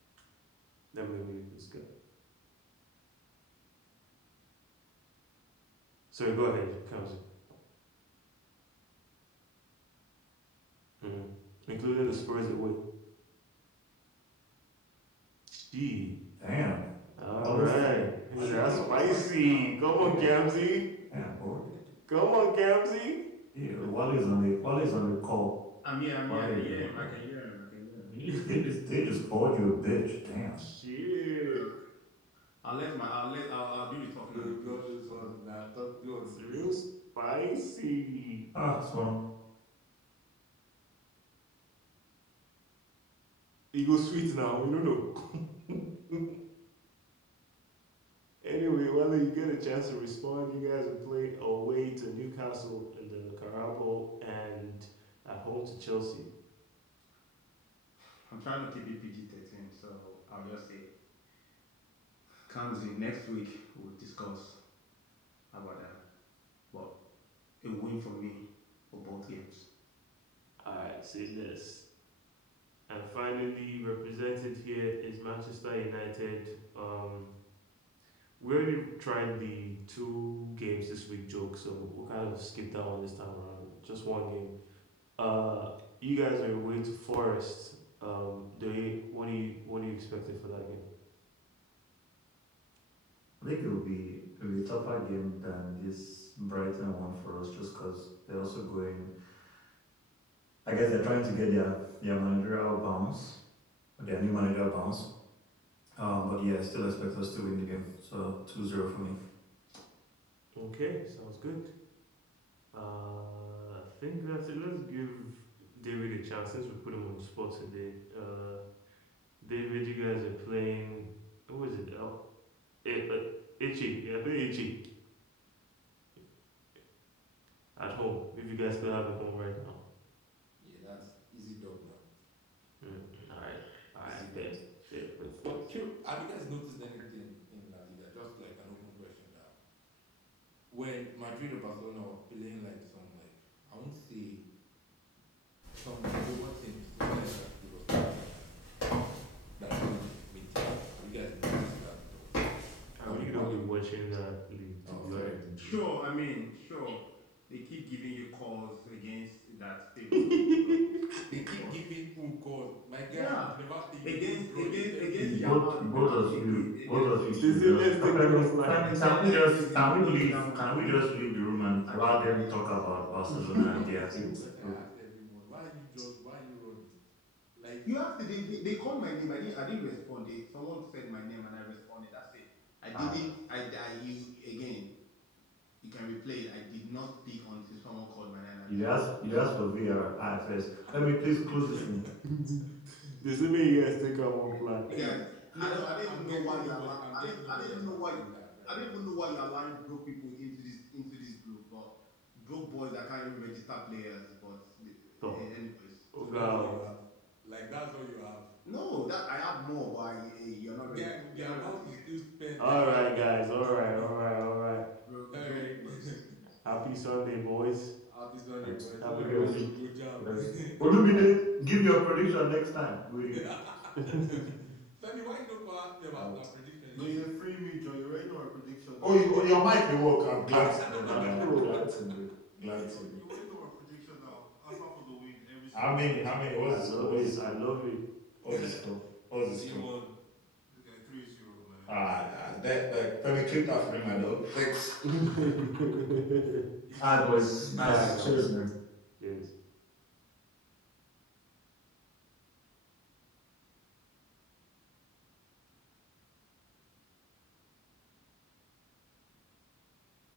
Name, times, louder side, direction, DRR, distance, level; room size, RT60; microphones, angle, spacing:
voice 1, 1.0-1.4 6.1-7.2 11.0-11.3 11.7-12.8 15.5-16.1 17.2-20.8 22.1-23.2 28.3-28.6 30.6-31.7 36.4-36.8 37.2-38.5 43.7-45.3 45.7-45.8 46.1-46.4 48.4-54.7 55.2-56.3 70.7-71.8 72.9-76.4 76.7-77.3 78.4-84.5 85.2-85.7 86.0-87.7 88.0-90.8 110.6-111.6 112.7-115.3 115.7-118.6 119.4-121.1 121.5-122.1 122.8-123.2 123.6-124.7 127.8-129.7 132.8-133.6 133.9-134.5 134.9-135.3 153.0-155.5 160.1-161.2 167.4-168.8 173.3-173.8 192.2-194.8 205.2-205.3 206.1-206.7 212.6-214.8 216.6-217.9 219.0-219.6 221.1-221.2 224.0-224.4 230.5-230.7 231.0-231.7 236.7-238.0 245.0-246.6 246.9-247.0 247.8-248.3 249.2-249.4, right 2 dB, 85° right, 1 dB, 0.5 m, -32 dB
voice 2, 16.4-16.8 17.4-18.0 18.6-18.8 20.0-20.2 21.1-21.6 23.5-25.4 26.3-27.1 28.0-30.5 38.5-39.2 93.4-99.1 100.7-101.7 102.0-103.3 104.0-105.0 106.0-107.8 108.1-109.1 165.2-166.6 166.9-167.8 168.1-169.5 169.7-174.0 174.6-174.7 182.9-183.1 188.7-192.0 218.6-218.7 219.3-219.4 220.2-220.4 220.8-223.4 226.2-226.3 229.0-232.2 232.6-233.1 235.7-237.3 238.4-238.9 239.3-239.8 241.9-244.9 247.0-248.6, equal, 25° left, -8 dB, 1.1 m, -30 dB
voice 3, 18.3-20.9 21.2-21.8 34.3-36.6 130.6-132.0 133.1-133.3 133.6-135.1 135.4-139.5 140.7-143.3 143.6-144.4 145.7-148.5 149.6-152.3 153.1-153.7 154.9-155.4 161.3-165.5 172.9-173.0 173.7-176.9 177.6-177.8 178.5-178.6 190.8-190.9 191.3-192.0 192.7-192.8 193.0-193.2 194.9-195.1 195.5-199.1 206.2-207.0 207.4-208.5 210.8-212.8 213.1-213.3 213.6-214.1 215.3-216.4 216.6-216.8 218.1-220.7 223.3-223.8 224.1-224.4 225.0-227.2 229.3-229.4 230.6-231.6 232.8-233.4 234.7-234.8 238.5-238.8 239.6-240.1 244.5-244.8 246.9-247.9, right 1 dB, 30° right, -1 dB, 0.4 m, -43 dB
voice 4, 25.8-28.1 31.5-31.7 32.6-34.7 35.2-35.3 58.0-60.9 62.3-64.6 65.5-66.0 66.7-66.9 67.6-68.5 68.9-69.6 155.6-157.0 157.5-160.2 161.6-161.7 163.1-163.5 164.0-167.4 168.8-171.0 171.9-172.5 177.9-182.4 182.8-184.9 185.8-188.8 189.3-189.4 194.9-195.2 195.6-198.2 198.6-201.9 202.4-204.9 205.2-206.0 208.7-211.1 211.3-212.0 215.1-215.9, left 1 dB, 45° left, -3 dB, 0.3 m, -39 dB
sound 1, 145.6-153.1, equal, 65° left, 1.1 m, -37 dB
voice 5, 226.9-229.2 232.8-236.2 240.7-242.0, right 1 dB, 90° left, -7 dB, 1.2 m, -44 dB
2.5 x 2.0 x 2.4 m, 0.89 s
head